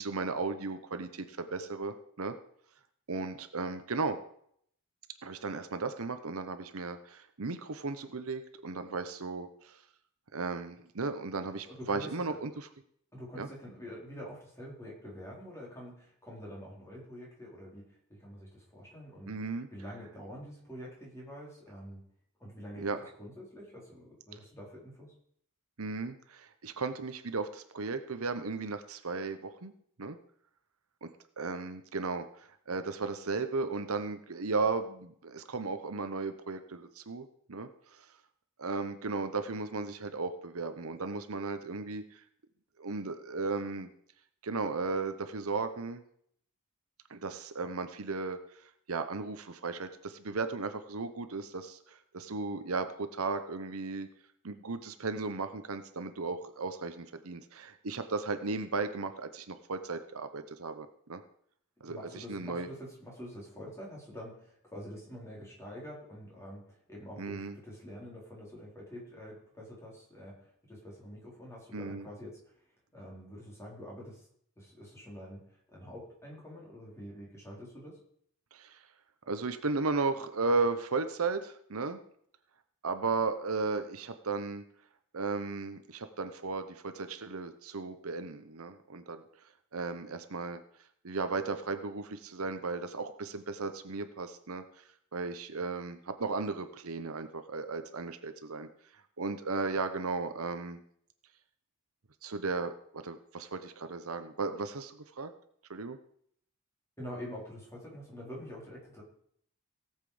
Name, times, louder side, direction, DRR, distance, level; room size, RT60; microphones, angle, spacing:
voice 1, 0.0-2.4 3.1-4.2 5.2-9.8 10.3-12.7 13.4-13.5 19.3-19.7 22.8-23.0 25.8-29.7 30.0-30.2 31.0-31.1 31.4-38.1 38.6-42.2 42.8-43.9 44.4-46.0 47.1-54.1 54.4-61.2 61.8-62.7 67.2-67.6 71.7-72.0 78.5-78.8 79.3-82.0 82.8-84.6 85.1-89.2 89.7-90.6 91.0-94.8 95.1-98.7 99.2-100.8 102.2-105.3 105.7-106.0, right 3 dB, 70° right, 9 dB, 0.9 m, -35 dB
voice 2, 11.6-12.4 13.1-19.4 19.7-22.0 22.4-25.1 61.8-72.5 72.9-74.3 74.6-78.0 107.0-109.0, equal, 10° left, -4 dB, 4.3 m, -46 dB
17.5 x 7.5 x 5.1 m, 0.66 s
head